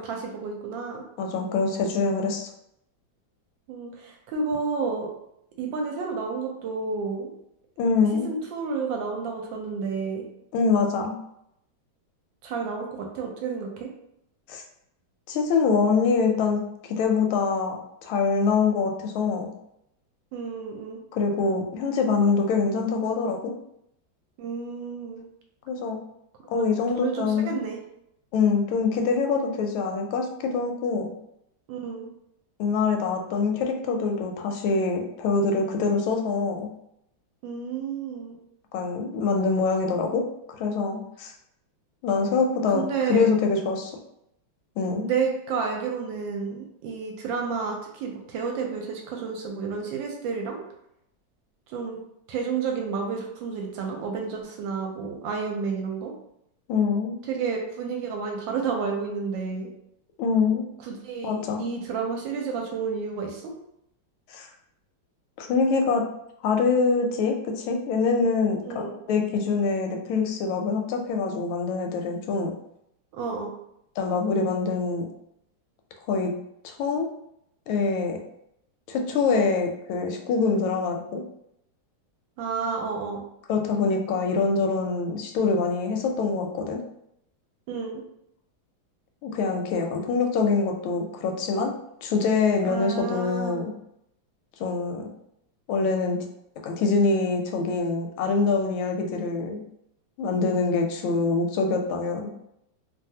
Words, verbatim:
다시 보고 있구나. 맞아. 그래서 제주 여행을 했어. 음, 그거 이번에 새로 나온 것도 시즌 응, 이가 나온다고 들었는데 응, 맞아. 잘 나올 것 같아? 어떻게 생각해? 시즌 일이 일단 기대보다 잘 나온 것 같아서, 음, 음, 그리고 현지 반응도 꽤 괜찮다고 하더라고. 음, 그래서, 어, 이 그렇구나. 돈을 좀 정도쯤, 쓰겠네. 음, 좀 기대해봐도 되지 않을까 싶기도 하고, 음, 옛날에 나왔던 캐릭터들도 다시 배우들을 그대로 써서 음. 약간 만든 모양이더라고. 그래서 난 생각보다 근데 그래서 되게 좋았어. 응, 내가 알기로는 이 드라마 특히 막 데어데블, 제시카 존스 뭐 이런 시리즈들이랑 좀 대중적인 마블 작품들 있잖아. 어벤져스나 뭐 아이언맨 이런 거. 응, 되게 분위기가 많이 다르다고 알고 있는데 응, 굳이 맞아. 이 드라마 시리즈가 좋은 이유가 있어? 분위기가 다르지, 그치? 얘네는, 그니까 응, 내 기준에 넷플릭스 마블 합작해가지고 만든 애들은 좀, 어, 어, 일단 마블이 만든 거의 처음에, 최초의 그 십구 금 드라마였고, 아, 어, 어, 그렇다 보니까 이런저런 시도를 많이 했었던 것 같거든. 응, 그냥 이렇게 약간 폭력적인 것도 그렇지만, 주제 아, 면에서도 좀, 원래는 디- 약간 디즈니적인 아름다운 이야기들을 만드는 게 주 목적이었다면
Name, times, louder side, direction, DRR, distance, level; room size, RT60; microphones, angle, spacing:
voice 1, 0.0-1.0 3.7-5.1 5.6-7.3 8.2-10.2 12.4-13.9 20.3-21.0 24.4-25.2 26.5-27.8 31.7-32.1 37.4-38.4 42.7-43.3 45.0-50.6 51.7-52.0 52.3-56.1 57.3-59.7 60.8-63.5 68.7-69.0 73.1-73.5 79.3-79.5 82.4-83.2 87.7-88.0 92.6-93.7, right 5 dB, 75° right, 1 dB, 1.2 m, -31 dB
voice 2, 1.2-2.5 7.8-8.3 10.5-11.2 14.5-14.6 15.3-16.6 17.0-19.5 21.1-23.5 25.7-26.0 26.5-27.7 28.3-31.1 32.6-36.7 38.7-40.2 40.6-41.3 42.0-43.9 44.8-45.1 56.7-57.2 60.2-60.7 61.2-61.6 64.3-64.5 65.4-66.0 66.4-72.5 74.0-75.1 76.1-76.3 76.6-77.1 77.7-78.2 78.9-81.2 83.5-86.8 89.2-91.7 92.0-93.7 94.6-95.0 95.7-96.2 96.6-99.6 100.2-102.3, left 4 dB, 85° left, 3 dB, 1.4 m, -24 dB
3.3 x 2.3 x 2.7 m, 0.77 s
omnidirectional pair, 2.2 m